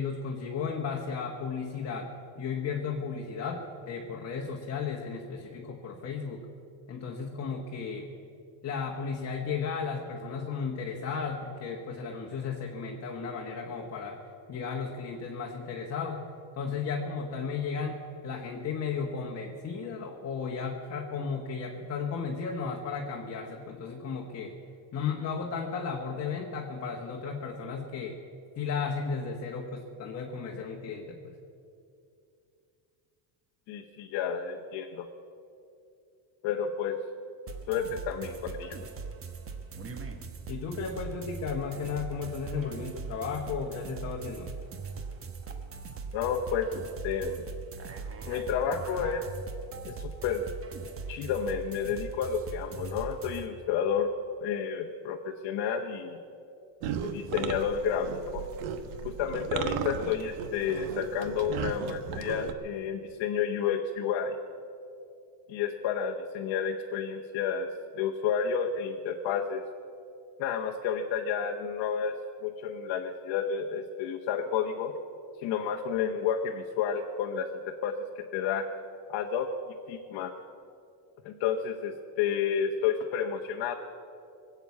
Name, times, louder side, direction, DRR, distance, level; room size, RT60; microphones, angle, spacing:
voice 1, 0.0-2.1 2.3-6.4 6.9-8.1 8.6-14.2 14.5-16.2 16.6-24.5 24.9-28.2 28.6-31.3 40.5-44.5, left 5 dB, 30° left, 0 dB, 1.3 m, -34 dB
voice 2, 33.7-35.1 36.4-37.0 37.7-38.8 46.1-47.4 48.3-49.2 49.9-50.4 51.1-54.1 54.4-56.2 57.0-58.4 59.0-64.4 65.5-67.7 68.0-69.6 70.4-74.9 75.4-77.5 77.8-78.6 79.1-79.5 79.9-80.3 81.2-83.7, left 7 dB, 60° left, 2 dB, 1.1 m, -31 dB
sound 1, 37.5-53.5, right 5 dB, 25° right, 1.2 m, -40 dB
sound 2, 56.8-62.5, right 7 dB, 75° right, 1.2 m, -35 dB
19.5 x 8.1 x 8.3 m, 2.5 s
cardioid pair, 140°, 49 cm